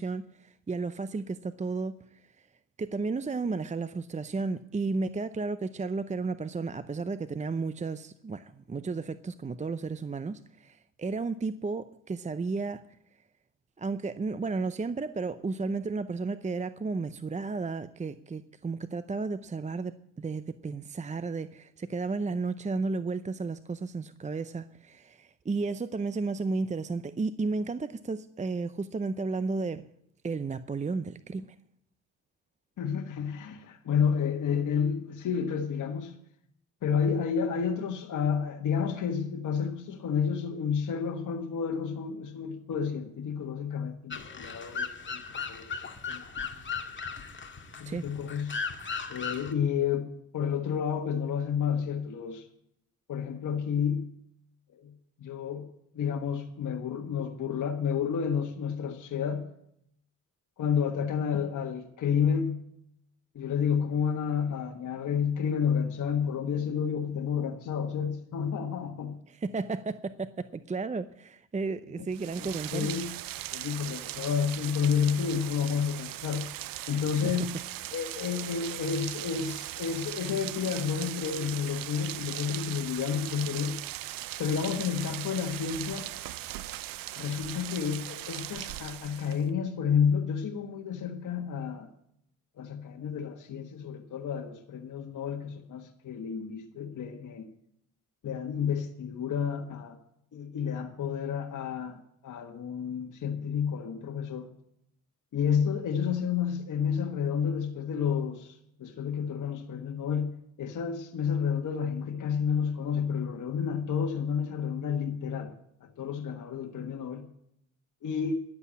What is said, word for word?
y a lo fácil que está todo, que también no sabemos manejar la frustración. Y me queda claro que Sherlock era una persona, a pesar de que tenía muchas, bueno, muchos defectos como todos los seres humanos, era un tipo que sabía, aunque, bueno, no siempre, pero usualmente era una persona que era como mesurada, que, que, que como que trataba de observar, de, de, de pensar, de, se quedaba en la noche dándole vueltas a las cosas en su cabeza. Y eso también se me hace muy interesante. Y, y me encanta que estás eh, justamente hablando de el Napoleón del crimen. Bueno, eh, eh, él, sí, pues digamos, pero hay, hay, hay otros, uh, digamos que es, para ser justos con ellos, un Sherlock Holmes moderno son, es un equipo de científicos básicamente investigadores, sí. eh, y por el otro lado, pues no lo hacen mal, ¿cierto? Los, por ejemplo, aquí yo, digamos, me, bur, nos burla, me burlo de nos, nuestra sociedad cuando atacan al, al crimen. Yo les digo, ¿cómo van a, a dañar el crimen organizado en Colombia? Es lo único que tengo organizado, ¿cierto? Claro, eh, sí, gran comentario. Entonces, ese es la relación entre los unos y los otros y los villanos, pero digamos en el campo de la ciencia, resulta que estas academias, por ejemplo, yo sigo muy de cerca a las academias de la ciencia, sobre todo la de los premios Nobel, que son las que le, inviste, le, eh, le dan investidura a, y, y le dan poder a, a, a algún científico, a algún profesor. Y esto, ellos hacen unas mesas redondas después de, los, después de que otorgan los premios Nobel. Esas mesas redondas la gente casi no los conoce, pero los reúnen a todos en una mesa redonda literal, a todos los ganadores del premio Nobel. Y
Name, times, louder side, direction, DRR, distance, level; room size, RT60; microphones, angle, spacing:
voice 1, 0.0-2.2 2.8-12.8 13.8-29.9 30.2-31.6 47.9-48.1 69.3-72.9 77.2-77.3, right 4 dB, 20° right, 13 dB, 0.6 m, -33 dB
voice 2, 32.8-36.1 36.8-45.7 46.1-46.2 47.8-48.5 49.1-50.1 50.3-52.4 53.1-54.0 54.7-54.9 55.2-55.6 55.9-59.4 60.6-62.6 63.3-69.1 72.0-72.1 72.7-73.1 73.5-76.5 76.9-77.5 77.9-83.8 84.4-86.1 87.2-91.9 92.6-97.5 98.2-100.0 100.3-104.5 105.3-115.5 115.8-117.3 118.0-118.3, left 7 dB, 65° left, 3 dB, 1.5 m, -30 dB
sound 1, 44.1-49.5, left 5 dB, 35° left, 2.0 m, -37 dB
Rain, 72.1-89.5, right 15 dB, 85° right, 0.6 m, -39 dB
12.0 x 8.2 x 8.4 m, 0.73 s
cardioid pair, 75°, 33 cm